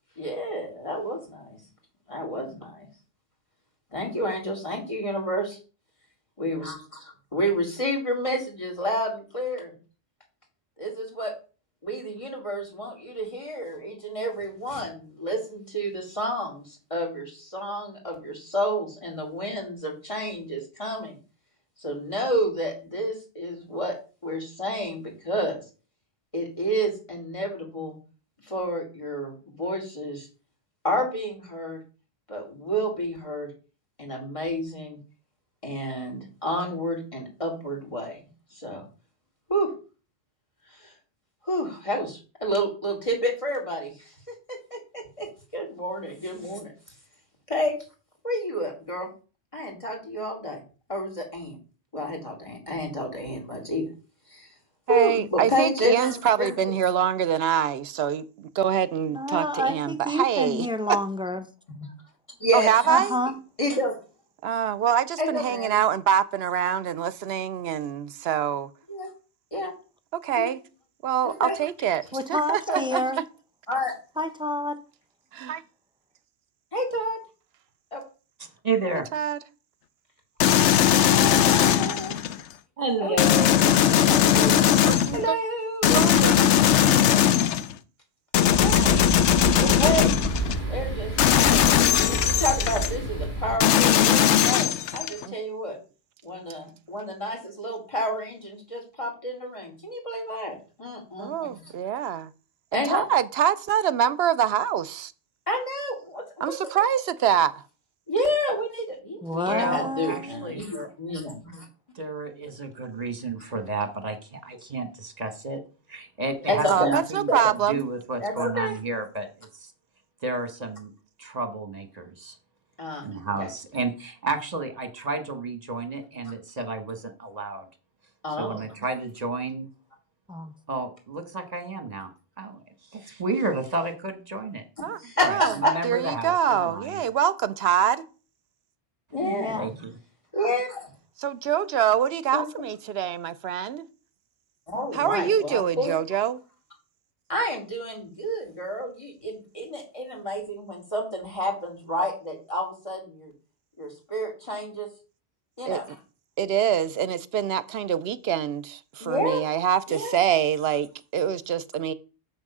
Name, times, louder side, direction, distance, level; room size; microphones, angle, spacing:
voice 1, 0.2-1.6 2.1-2.9 3.9-5.6 6.4-9.7 10.8-11.3 11.8-21.2 21.8-23.9 24.2-25.6 26.3-28.0 28.5-30.3 30.8-31.8 32.3-33.5 34.0-35.0 35.6-38.2 38.5-38.8 39.5-39.7 40.7-40.9 41.4-46.7 47.5-47.8 48.2-49.1 49.5-50.6 50.9-51.6 51.9-53.9 54.3-54.5 54.9-56.7 61.7-61.8 62.4-62.7 63.6-64.0 65.2-65.7 68.9-69.1 69.5-69.7 70.3-70.5 71.2-71.6 72.7-72.8 73.7-73.9 76.7-77.2 77.9-78.0 80.8-82.2 83.0-84.6 85.1-86.1 88.6-89.0 89.6-90.1 90.7-95.8 96.2-101.7 102.7-103.0 105.5-106.2 108.1-111.7 116.5-117.0 117.3-117.4 118.2-118.7 122.8-123.0 123.4-123.5 128.2-128.6 135.0-135.8 139.1-139.8 140.3-140.9 142.3-142.4 144.7-146.0 147.3-153.3 153.8-154.9 155.6-155.9 159.0-159.5 159.9-160.2, equal, 30° left, 2.4 m, -29 dB
voice 2, 54.9-61.0 62.5-63.2 64.4-68.7 70.2-70.6 71.0-72.0 72.3-73.0 75.3-75.6 79.1-79.4 84.8-85.4 85.9-86.5 95.3-95.4 101.2-102.3 102.7-105.1 106.4-107.6 116.7-117.8 134.8-135.5 135.8-138.0 141.2-143.9 144.9-146.4 155.7-155.8 156.4-161.9, right 9 dB, 70° right, 0.8 m, -25 dB
voice 3, 59.1-61.4 62.9-63.4 72.1-73.2 74.2-74.8 109.2-110.4 130.3-130.5 139.3-139.7, left 1 dB, 5° right, 0.5 m, -28 dB
voice 4, 78.6-79.1 82.8-83.7 109.5-110.9 111.9-115.6 115.9-117.3 117.7-119.5 120.2-120.9 121.2-122.3 123.0-127.6 128.4-129.7 130.7-132.1 132.4-132.6 132.9-134.6 135.2-137.0 139.2-140.0, right 3 dB, 35° right, 1.2 m, -31 dB
sound 1, 80.4-82.4 83.2-85.2 85.8-87.7 88.3-90.6 91.2-92.9 93.6-95.3, left 10 dB, 90° left, 0.9 m, -19 dB
sound 2, 88.5-93.6, right 2 dB, 45° left, 2.9 m, -29 dB
7.0 x 6.1 x 5.4 m
omnidirectional pair, 1.2 m